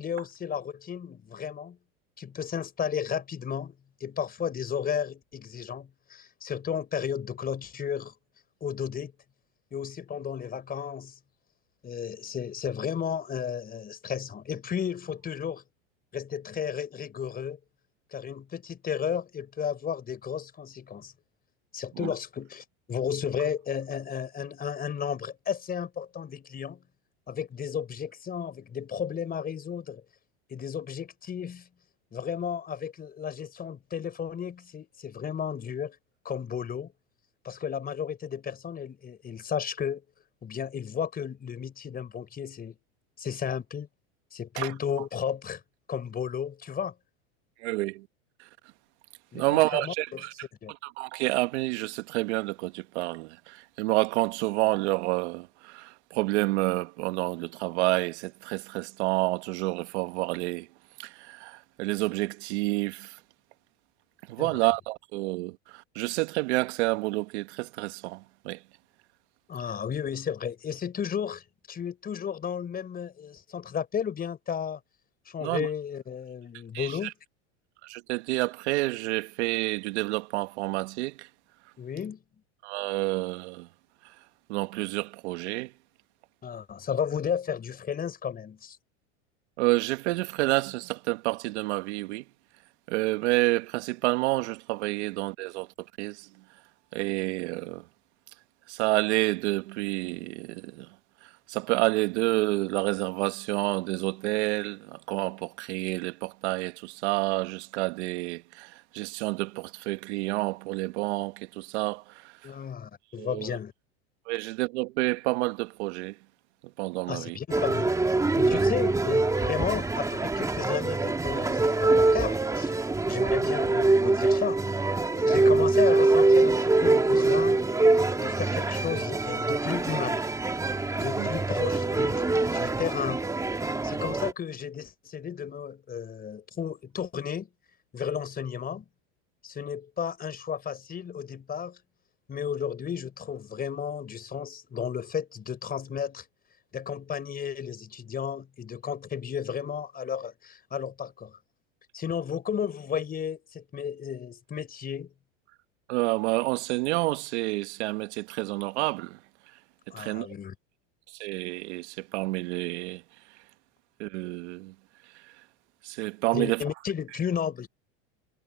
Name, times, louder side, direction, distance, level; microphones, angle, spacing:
voice 1, 0.0-1.8 2.2-3.8 4.0-8.1 8.6-9.1 9.7-11.2 11.8-15.6 16.1-17.6 18.1-21.1 21.7-26.8 27.3-30.0 30.5-31.7 32.1-36.0 36.3-36.9 37.5-40.0 40.4-42.7 43.2-43.9 44.3-45.6 45.9-46.9 49.3-50.2 50.6-50.7 64.4-64.6 69.5-74.8 75.3-77.1 81.8-82.2 86.4-88.8 112.4-113.7 117.1-118.0 118.4-122.7 123.1-124.6 125.1-127.6 128.2-130.2 131.0-133.2 133.8-137.5 137.9-138.9 139.4-141.8 142.3-146.3 146.7-151.4 151.9-155.1 159.9-160.5 166.3-167.7, left 8 dB, 25° left, 5.1 m, -33 dB
voice 2, 47.6-48.1 48.4-48.5 49.3-60.7 61.0-63.2 64.3-68.6 75.4-75.7 76.7-77.1 77.8-81.3 82.6-83.7 84.0-84.2 84.5-85.7 89.6-92.2 92.9-96.3 96.9-97.8 98.7-101.0 101.2-112.5 113.2-113.6 114.3-116.2 116.8-117.4 118.5-118.6 131.2-131.3 155.9-159.2 160.0-160.3 161.1-163.0 164.0-164.7 165.1-165.3 165.8-166.6, right 21 dB, 70° right, 1.7 m, -29 dB
sound 1, 117.5-134.3, right 2 dB, 10° right, 2.3 m, -24 dB
supercardioid pair, 125°, 35 cm